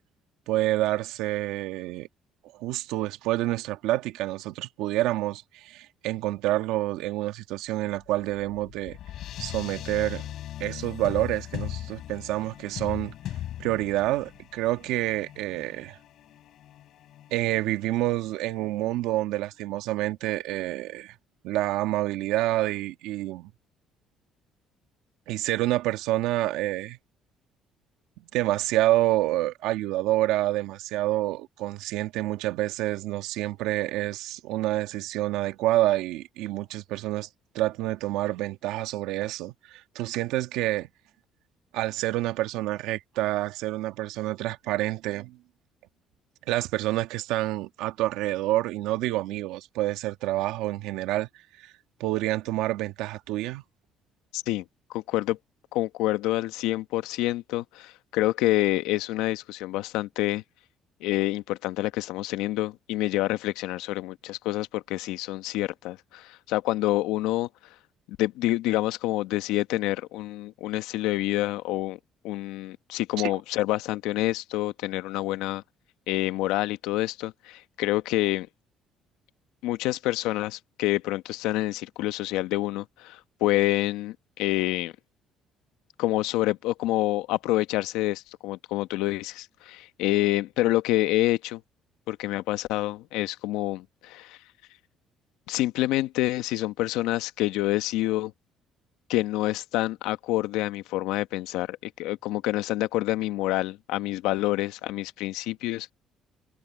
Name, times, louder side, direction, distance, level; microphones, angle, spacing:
voice 1, 0.5-2.1 2.6-9.0 9.4-10.3 10.6-13.2 13.6-16.0 17.3-21.2 21.4-23.5 25.3-27.0 28.3-37.3 37.5-40.9 41.7-45.4 46.5-51.3 51.6-51.7 52.0-53.6 73.2-73.3, right 16 dB, 85° right, 1.7 m, -28 dB
Captain Sparrow, 7.9-18.7, left 12 dB, 70° left, 3.2 m, -40 dB
voice 2, 54.3-54.6 54.9-55.4 55.7-60.4 61.0-67.5 68.2-72.0 72.2-75.6 76.1-78.5 79.6-84.9 86.0-91.6 92.1-94.4 95.5-98.3 99.1-105.9, left 16 dB, 85° left, 1.0 m, -27 dB
supercardioid pair, 85°, 0 cm